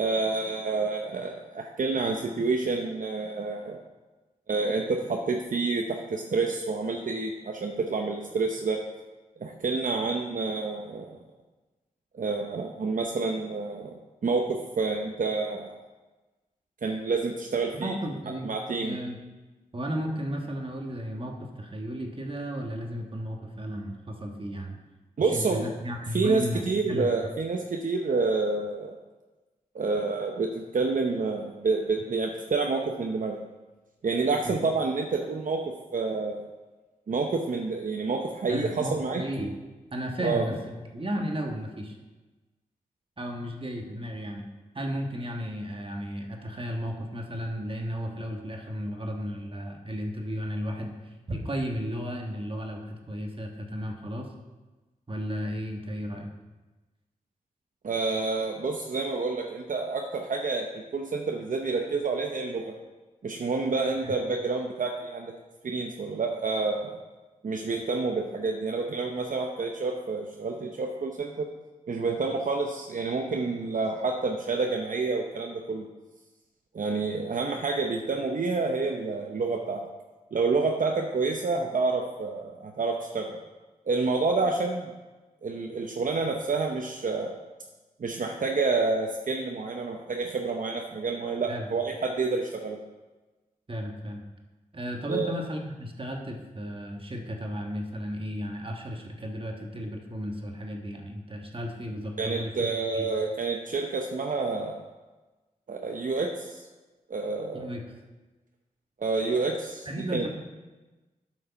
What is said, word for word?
احكي لنا عن سيتويشن انت اتحطيت فيه تحت ستريس وعملت ايه عشان تطلع من الستريس ده. احكي لنا عن عن مثلا موقف انت كان لازم تشتغل فيه موقف مع تيم. هو انا ممكن مثلا اقول موقف تخيلي كده ولا لازم يكون موقف فعلا حصل فيه يعني؟ بص يعني في كل ناس كتير في ناس كتير بتتكلم يعني بتخترع موقف من دماغك. يعني الاحسن طبعا ان انت تقول موقف موقف من يعني موقف حقيقي حصل معاك. انا فاهم بس يعني لو مفيش او مش جاي في دماغي يعني هل ممكن يعني يعني اتخيل موقف مثلا، لان هو في الاول وفي الاخر من الغرض من الانترفيو يعني الواحد يقيم اللغه، ان اللغه لو كانت كويسه فتمام خلاص، ولا ايه؟ انت ايه رايك؟ آه بص زي ما بقول لك، انت اكتر حاجه الكول سنتر بالذات بيركزوا عليها هي اللغه. مش مهم بقى انت الباك جراوند بتاعك ايه، عندك اكسبيرينس ولا لا. آه مش بيهتموا بالحاجات دي. انا بكلمك مثلا في اتش ار، اشتغلت اتش ار في كول سنتر، مش بيهتموا خالص. يعني ممكن حتى بشهاده جامعيه والكلام ده كله. يعني اهم حاجه بيهتموا بيها هي اللغه بتاعتك. لو اللغه بتاعتك كويسه هتعرف هتعرف تشتغل. الموضوع ده عشان الشغلانه نفسها مش مش محتاجه سكيل معينه، محتاجه خبره معينه في مجال معين. لا، هو اي حد يقدر يشتغل. فاهم فاهم. آه طب انت مثلا اشتغلت في شركه تبع مثلا ايه يعني اشهر الشركات دلوقتي التيلي بيرفورمانس والحاجات دي، يعني انت اشتغلت فيه بالظبط؟ كانت آه كانت شركه اسمها يو اكس. يو اكس يو اكس كانت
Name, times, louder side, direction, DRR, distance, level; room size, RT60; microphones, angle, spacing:
voice 1, 0.0-3.8 4.5-8.8 9.4-11.2 12.1-14.0 14.2-15.7 16.8-17.9 18.4-19.0 25.2-25.7 26.1-28.9 29.7-33.4 34.0-35.6 35.9-36.4 37.1-39.2 40.2-40.5 57.8-62.7 63.2-65.3 65.6-67.0 67.4-71.5 71.9-75.9 76.7-79.8 80.3-83.4 83.8-84.9 85.4-87.3 88.0-92.8 95.1-95.3 102.2-104.8 105.7-106.6 107.1-107.7 109.0-109.9 110.1-110.3, right 3 dB, 60° right, 2 dB, 0.8 m, -28 dB
voice 2, 17.8-18.5 18.8-19.2 19.7-24.8 25.2-27.1 34.4-34.5 38.5-39.5 39.9-42.0 43.2-44.5 44.7-54.3 55.1-56.3 64.0-64.1 91.5-91.7 93.7-94.2 94.7-102.7 102.9-103.1 107.5-107.9 109.8-110.3, equal, 35° right, 1 dB, 1.3 m, -34 dB
7.7 x 6.4 x 5.8 m, 1.2 s
cardioid pair, 55°, 15 cm